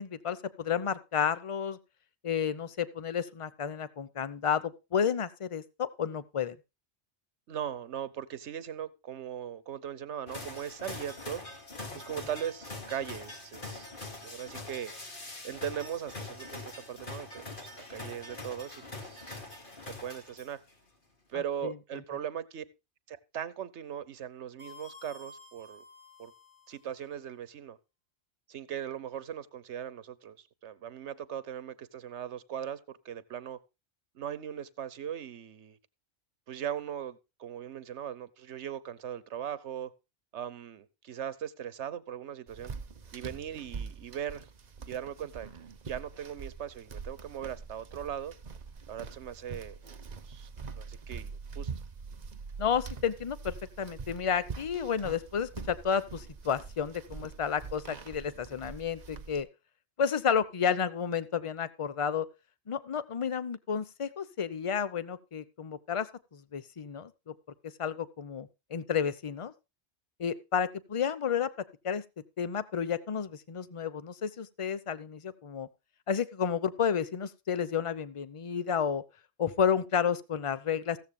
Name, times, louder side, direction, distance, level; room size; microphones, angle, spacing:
voice 1, 0.0-1.8 2.2-6.6 11.9-12.0 21.3-21.8 52.6-59.5 60.0-62.3 62.7-66.1 66.3-67.3 67.6-69.5 70.2-71.5 71.8-72.0 72.4-75.7 76.1-79.0 79.4-81.0, left 7 dB, 35° left, 0.7 m, -31 dB
voice 2, 7.5-11.4 11.9-14.9 15.4-19.4 19.9-20.6 21.3-22.6 23.1-25.8 26.2-26.3 26.7-27.8 28.5-33.6 34.1-35.8 36.5-39.9 40.3-42.7 43.1-44.5 44.9-45.5 45.8-48.3 48.9-49.8 50.2-50.5 50.8-51.7, right 9 dB, 90° right, 1.2 m, -39 dB
sound 1, 10.3-20.7, left 2 dB, 50° left, 2.5 m, -43 dB
sound 2, 24.6-27.0, left 3 dB, 10° right, 6.8 m, -52 dB
sound 3, 42.5-59.4, right 5 dB, 40° right, 0.8 m, -44 dB
15.0 x 14.5 x 2.2 m
omnidirectional pair, 1.1 m